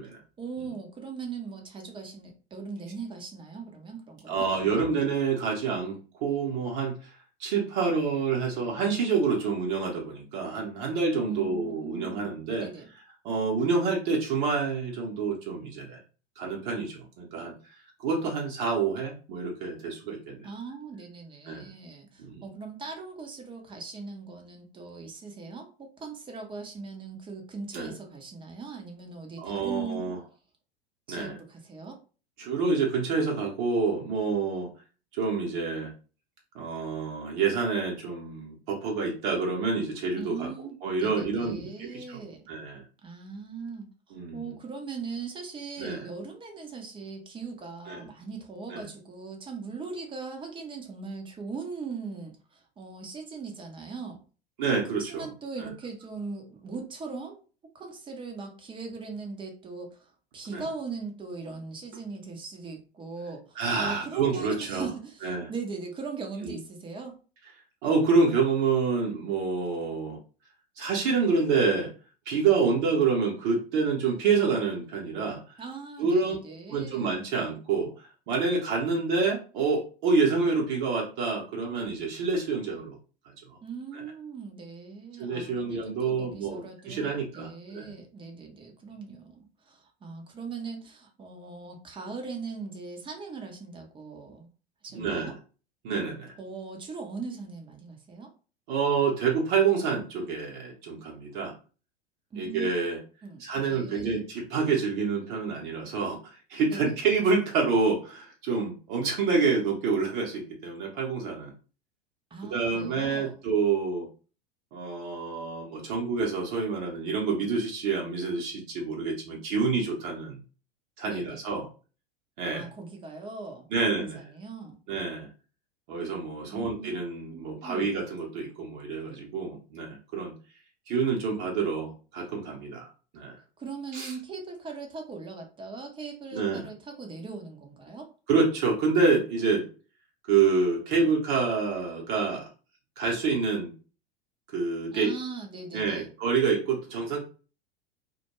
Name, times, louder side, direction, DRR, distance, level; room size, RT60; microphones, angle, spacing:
voice 1, 0.4-4.8 11.2-12.3 12.6-12.9 20.4-30.2 31.1-32.0 40.2-42.5 43.0-54.2 55.0-57.4 57.7-67.2 75.6-77.1 83.6-94.5 94.8-95.4 96.4-98.3 102.3-102.7 103.2-104.2 106.7-107.0 112.3-113.4 121.1-121.4 122.5-124.8 126.5-128.0 133.6-138.1 144.9-146.1, right 4 dB, 15° right, 3 dB, 0.6 m, -40 dB
voice 2, 4.3-7.1 7.4-12.7 13.2-16.0 16.4-17.5 18.0-20.5 21.5-21.7 22.2-22.4 27.7-27.9 29.4-30.2 31.1-31.3 32.4-34.7 35.2-35.9 36.5-40.5 40.8-42.8 44.1-44.5 45.8-46.0 47.9-48.1 48.7-48.9 54.6-55.3 55.6-55.7 60.5-60.6 63.6-64.9 65.2-65.5 66.4-66.6 67.8-70.2 70.8-71.9 72.3-75.4 76.0-76.4 76.7-83.0 83.9-84.0 85.2-87.9 94.9-95.3 95.8-96.3 98.7-101.5 102.4-103.0 103.4-106.2 106.5-111.5 112.5-114.1 114.7-120.4 121.0-121.7 122.4-122.7 123.7-124.2 124.9-125.3 125.9-130.3 130.9-132.9 133.1-133.4 133.9-134.1 136.3-136.7 138.3-139.6 140.3-142.5 143.0-143.7 144.5-145.1 145.7-147.2, right 4 dB, 50° right, -1 dB, 0.8 m, -27 dB
2.2 x 2.1 x 2.9 m, 0.36 s
figure-of-eight pair, 90°, 32 cm